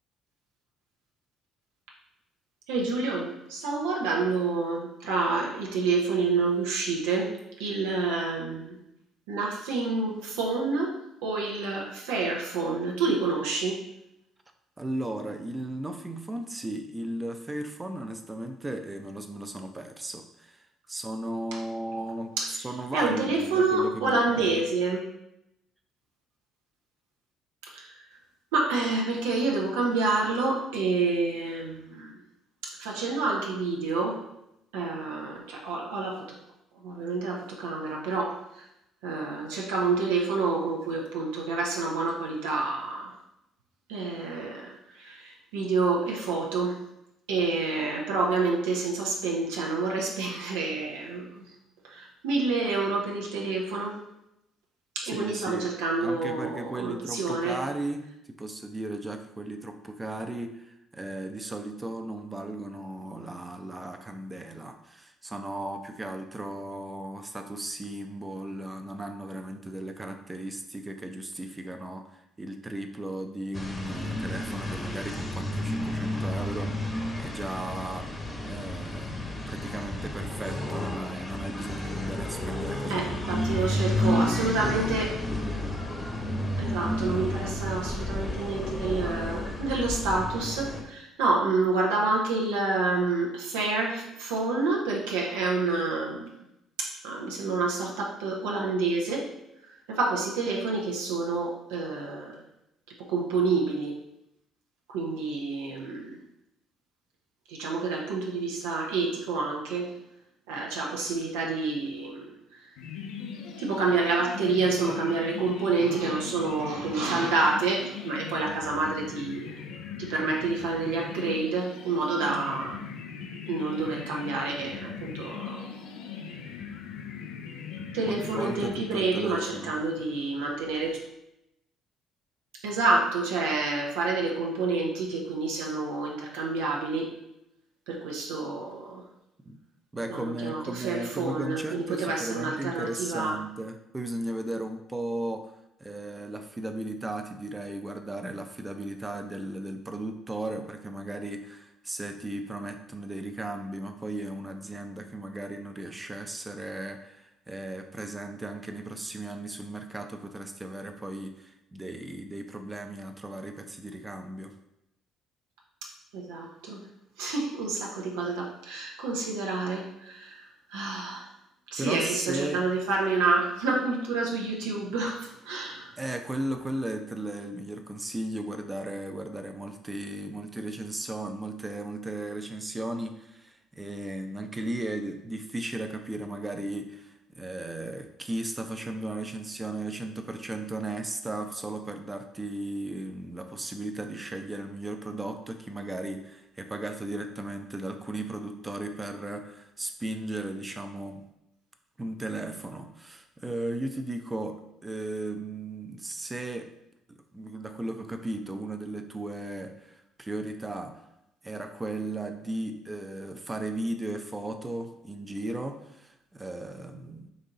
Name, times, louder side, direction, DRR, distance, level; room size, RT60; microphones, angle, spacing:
voice 1, 2.7-8.8 9.3-10.9 11.2-13.8 22.4-22.6 22.9-25.0 27.7-27.9 28.5-32.1 32.6-34.2 34.7-36.3 36.8-38.6 39.0-43.1 43.9-46.8 47.3-51.4 51.8-54.0 54.9-57.6 82.9-85.2 86.6-96.2 96.8-99.3 99.6-102.4 103.0-104.0 104.9-106.2 107.5-109.9 110.5-112.6 113.6-119.7 120.0-122.8 123.5-125.7 127.9-131.0 132.6-137.1 137.9-139.0 140.1-143.4 166.1-166.8 167.2-171.3 171.7-175.9, right 3 dB, 85° right, -1 dB, 0.7 m, -28 dB
voice 2, 14.8-22.3 22.6-24.6 55.0-55.7 56.0-83.7 128.1-129.7 139.5-139.6 139.9-145.5 145.8-164.5 171.8-172.6 176.0-201.2 202.0-206.7 207.1-211.0 211.4-217.3, right 1 dB, 20° right, 6 dB, 0.6 m, -36 dB
sound 1, 73.5-90.8, left 1 dB, 20° left, 0.9 m, -31 dB
sound 2, 112.8-129.3, left 6 dB, 75° left, 0.4 m, -40 dB
4.1 x 2.7 x 3.9 m, 0.85 s
hypercardioid pair, 60°, 0 cm